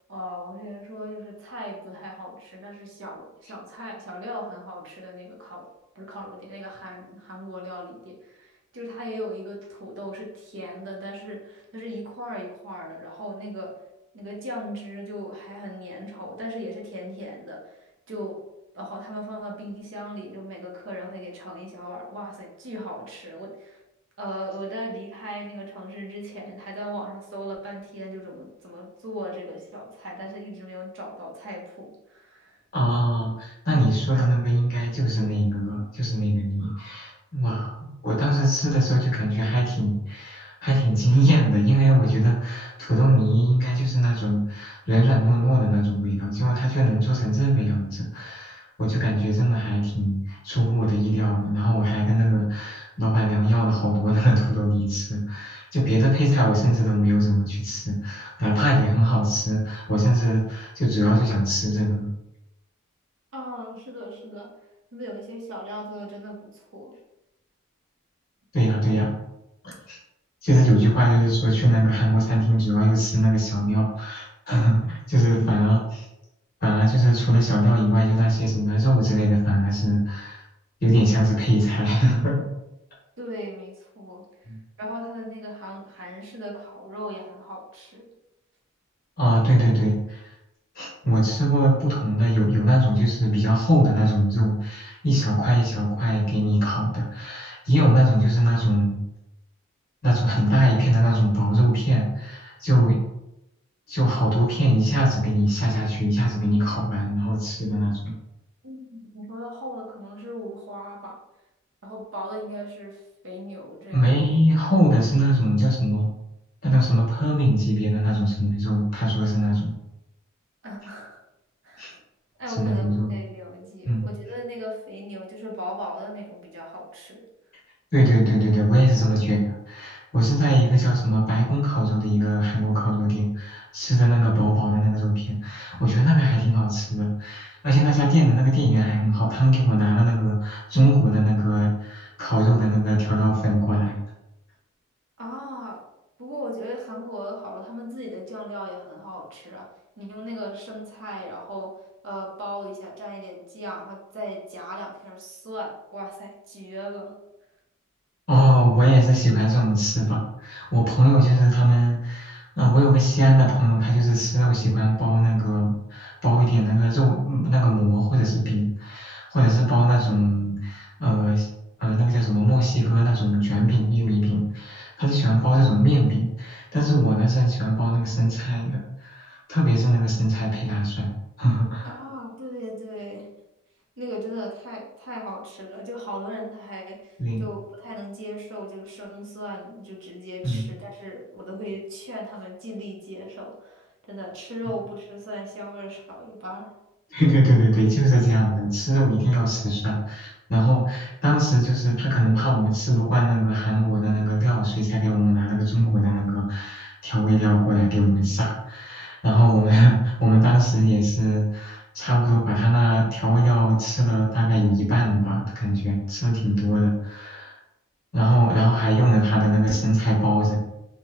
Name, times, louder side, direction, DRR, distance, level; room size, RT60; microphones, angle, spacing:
voice 1, 0.1-5.7 6.0-13.7 14.1-18.4 18.7-23.8 24.2-32.6 33.7-34.3 63.3-64.5 64.9-67.0 75.4-75.8 83.2-84.3 84.8-88.1 108.6-111.2 111.8-114.1 120.6-121.2 121.6-122.0 122.4-127.2 145.2-145.8 146.2-149.7 150.0-157.1 181.8-183.3 184.0-196.7, equal, 60° right, -1 dB, 0.6 m, -37 dB
voice 2, 32.7-62.1 68.5-69.1 69.9-70.0 70.4-75.8 76.6-80.4 80.8-82.4 84.4-84.6 89.2-90.3 90.7-99.0 100.0-103.0 103.9-108.1 113.9-116.1 116.6-119.7 121.8-121.9 122.6-123.1 123.8-124.1 127.9-143.9 158.3-171.5 171.8-181.1 181.4-181.9 187.2-187.4 190.4-190.6 194.6-194.7 197.1-217.6 218.1-220.5, right 1 dB, 45° left, -6 dB, 1.0 m, -21 dB
3.0 x 2.1 x 2.3 m, 0.88 s
head